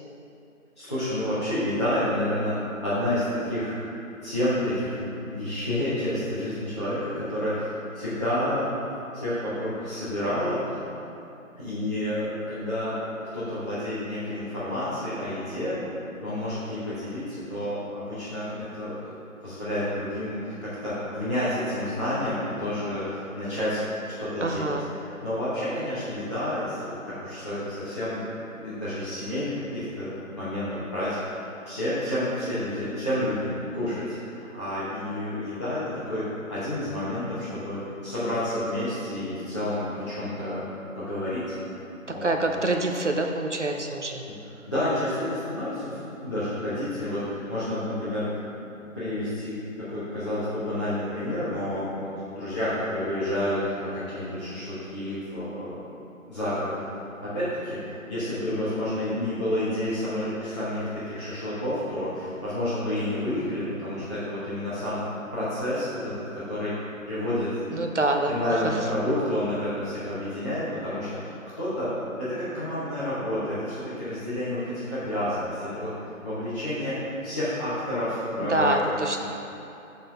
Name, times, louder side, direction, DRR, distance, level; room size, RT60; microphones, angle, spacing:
voice 1, 0.8-2.6 2.8-3.8 4.2-8.7 9.1-10.6 11.6-13.0 13.3-15.7 16.2-19.1 19.4-23.8 24.2-28.2 28.6-31.2 31.6-40.6 41.0-41.5 42.1-42.3 44.3-44.4 44.7-48.3 48.6-48.7 48.9-55.9 56.3-56.7 57.2-65.0 65.3-66.7 67.1-67.5 68.3-71.9 72.2-75.9 76.2-78.9, left 1 dB, 20° left, -16 dB, 1.0 m, -29 dB
voice 2, 24.4-24.8 42.1-44.2 67.7-68.9 78.4-79.2, right 2 dB, 60° right, 3 dB, 0.5 m, -26 dB
5.6 x 3.8 x 5.8 m, 2.8 s
figure-of-eight pair, 160°, 41 cm